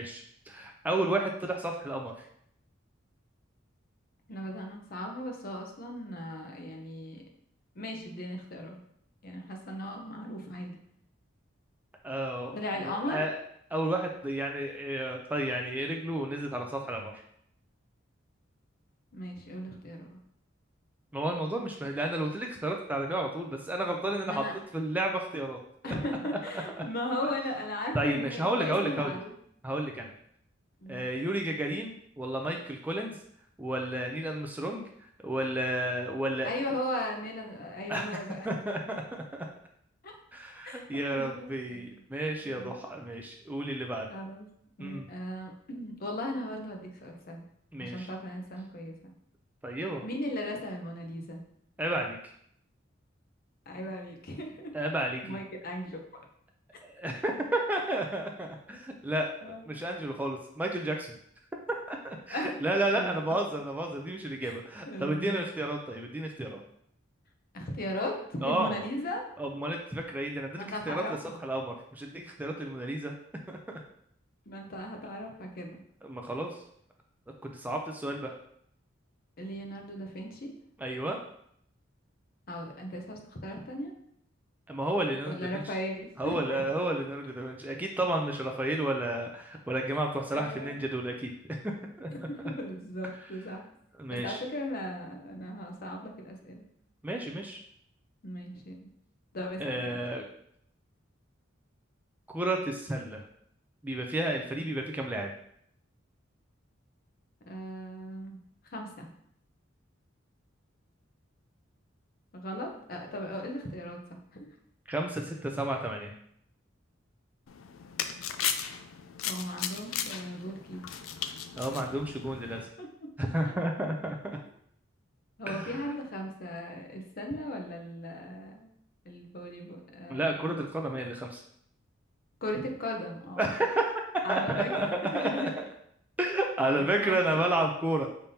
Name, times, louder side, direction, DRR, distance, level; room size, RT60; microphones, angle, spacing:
voice 1, 0.0-2.3 12.0-12.5 12.8-13.4 13.7-17.2 21.1-24.4 24.7-25.9 27.9-29.1 29.6-30.1 30.9-33.2 33.6-34.8 35.2-36.5 37.9-38.2 38.4-39.2 40.3-44.1 44.8-45.0 47.7-48.1 49.6-50.0 51.8-52.2 54.7-55.4 56.8-61.1 61.9-66.6 68.4-68.9 69.4-71.0 71.4-73.1 73.5-73.8 76.0-76.6 77.4-78.3 80.8-81.2 84.7-85.6 86.2-91.3 91.6-92.1 94.0-94.4 97.0-97.6 99.6-100.2 102.3-103.2 103.8-105.3 114.9-116.1 121.6-122.7 123.2-124.4 125.5-125.8 130.1-131.4 133.4-134.0 134.3-135.3 135.6-135.7 136.2-138.1, right 1 dB, 10° right, 2 dB, 0.4 m, -32 dB
voice 2, 4.3-7.2 7.7-8.8 9.2-10.8 12.5-13.2 19.1-20.2 24.3-24.5 25.8-29.3 30.8-31.1 36.4-38.5 40.0-40.1 40.6-42.0 42.4-42.7 44.1-44.5 44.8-47.5 47.8-49.1 50.0-51.4 53.7-54.7 55.2-56.0 59.4-59.6 62.3-62.6 62.9-63.1 64.4-64.6 64.9-65.4 67.5-69.2 70.5-71.4 74.5-75.8 79.4-80.5 82.5-83.9 85.3-86.6 90.3-90.7 92.1-93.6 94.1-96.7 98.2-98.9 99.3-100.0 107.5-108.4 108.7-109.1 112.3-114.5 119.2-120.8 122.8-122.9 125.4-128.7 129.0-130.6 132.4-133.5 134.2-135.5 136.8-137.4, left 1 dB, 50° left, 2 dB, 0.8 m, -37 dB
sound 1, 117.5-122.7, left 8 dB, 85° left, 0.4 m, -36 dB
5.5 x 3.5 x 2.7 m, 0.69 s
head